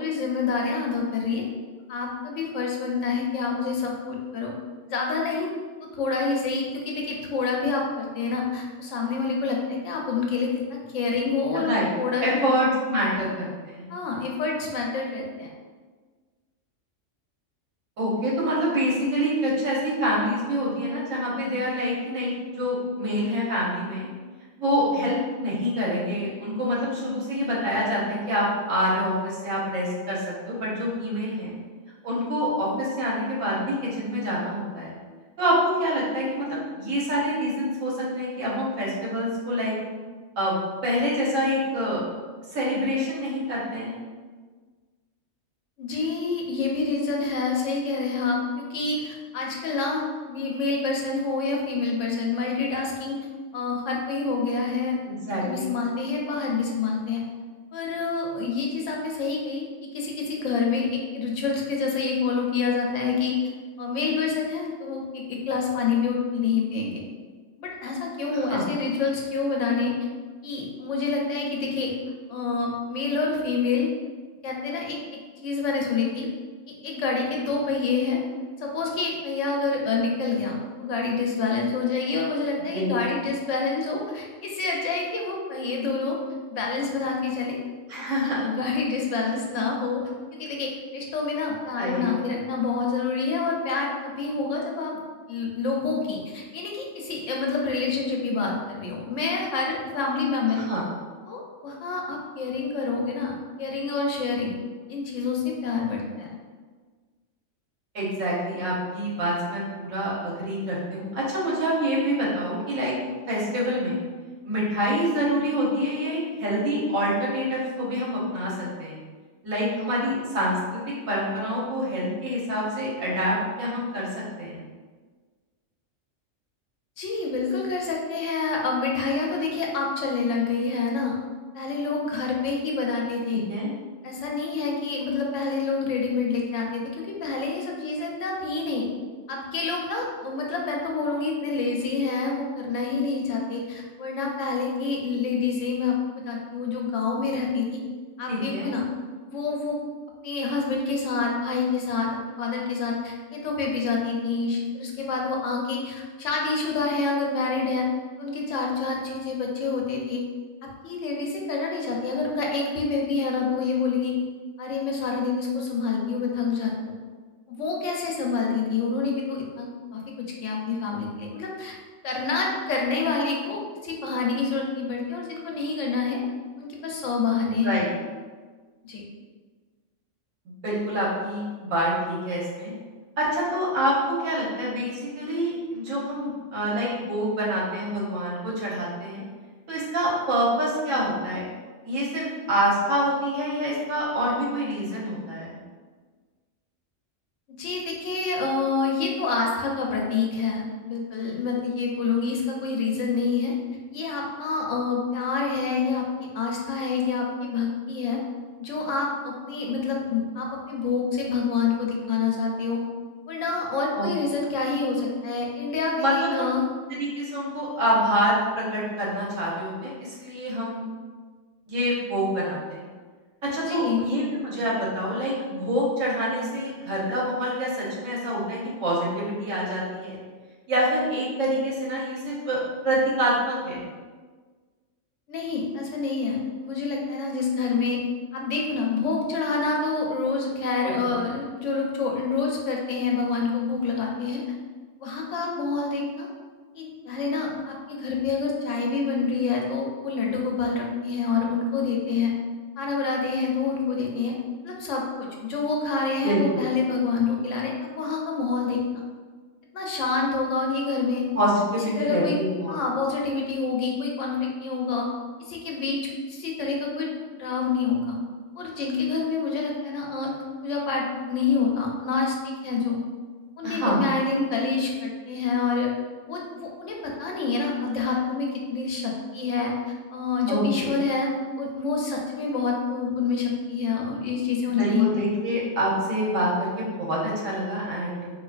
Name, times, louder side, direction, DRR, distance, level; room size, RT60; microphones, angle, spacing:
voice 1, 0.0-1.4 1.9-4.5 4.9-5.5 5.9-12.5 13.1-13.2 13.9-15.5 45.8-53.2 53.5-55.0 55.4-57.2 57.7-63.4 63.8-67.0 67.6-69.9 70.4-71.9 72.3-73.9 74.4-76.3 76.7-78.2 78.6-86.2 86.5-87.6 88.0-90.0 90.3-95.0 95.3-100.6 101.3-104.5 104.9-106.4 127.0-131.2 131.5-133.4 134.0-138.9 139.3-147.8 148.2-148.8 149.3-149.8 150.2-157.9 158.2-160.2 160.6-164.1 164.6-167.0 167.5-170.0 170.4-171.8 172.0-176.2 176.6-177.8 178.8-179.0 197.5-203.5 203.9-208.2 208.6-212.8 213.3-216.7 223.6-224.0 235.3-238.0 238.3-244.4 245.0-246.3 246.7-252.3 252.8-254.3 254.6-258.8 259.7-261.2 261.8-262.4 262.7-265.1 265.4-267.1 267.4-268.2 268.5-270.4 270.6-273.0 273.6-275.9 276.3-281.3 281.6-285.1, left 4 dB, 75° left, 0 dB, 1.0 m, -27 dB
voice 2, 11.5-11.9 12.2-13.9 18.0-24.1 24.6-31.5 32.0-34.9 35.4-39.7 40.4-42.0 42.5-44.0 55.1-55.7 68.3-68.8 82.7-83.1 87.9-88.4 91.8-92.2 100.6-100.9 107.9-112.9 113.3-114.0 114.4-118.5 118.8-119.0 119.4-120.8 121.1-124.6 133.3-133.7 148.3-148.7 177.6-177.9 180.6-182.7 183.2-189.2 189.7-191.4 191.8-195.6 213.9-214.1 216.0-216.5 216.9-220.8 221.7-222.9 223.5-230.2 230.7-233.9 240.8-241.1 256.2-256.6 261.3-262.8 273.6-274.1 280.5-281.0 284.8-288.3, equal, 85° right, -6 dB, 1.3 m, -26 dB
3.8 x 2.7 x 2.4 m, 1.4 s
omnidirectional pair, 1.3 m